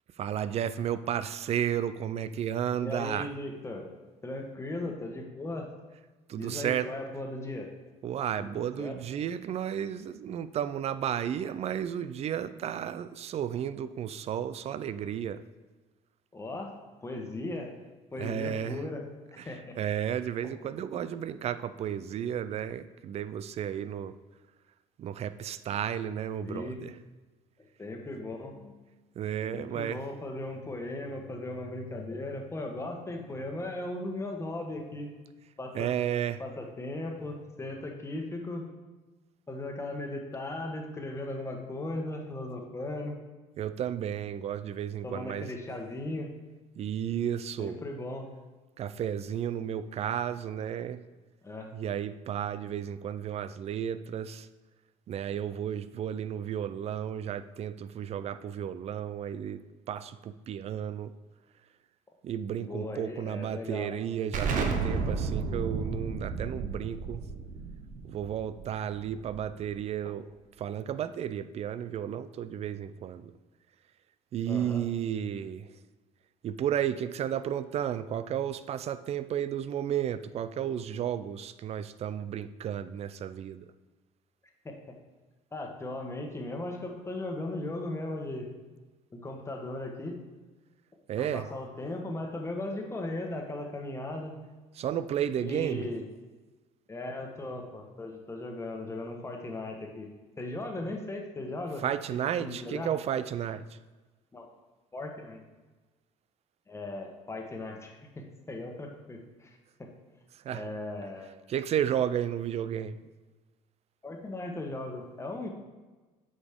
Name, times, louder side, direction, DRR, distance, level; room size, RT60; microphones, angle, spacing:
voice 1, 0.2-3.3 6.3-6.9 8.0-15.4 18.2-18.8 19.4-24.2 25.0-26.9 29.2-30.0 35.7-36.4 43.6-45.5 46.8-47.8 48.8-51.0 51.7-54.5 55.1-61.1 62.2-67.3 68.0-70.3 70.6-73.3 74.3-75.7 76.4-83.7 91.1-91.5 94.8-95.9 101.8-103.8 110.3-110.7 111.5-113.0, right 9 dB, 45° right, 13 dB, 0.4 m, -33 dB
voice 2, 2.8-3.9 4.2-5.7 6.4-7.7 8.4-9.0 16.3-16.8 17.0-17.7 18.1-19.8 26.4-26.8 27.6-28.8 29.5-35.1 35.6-35.9 36.4-38.7 39.5-43.2 45.0-46.3 47.6-48.3 51.4-51.7 62.6-63.9 70.0-70.1 74.5-74.8 84.6-84.7 85.5-88.5 89.1-90.2 91.2-94.3 95.4-96.0 96.9-100.1 100.4-101.8 102.4-102.9 104.3-104.5 104.9-105.4 106.7-109.9 110.5-111.3 114.0-115.5, left 2 dB, 20° left, 2 dB, 1.3 m, -37 dB
Explosion, 64.3-69.7, right 4 dB, 65° right, 0.9 m, -33 dB
8.2 x 5.1 x 3.7 m, 1.2 s
supercardioid pair, 90°, 14 cm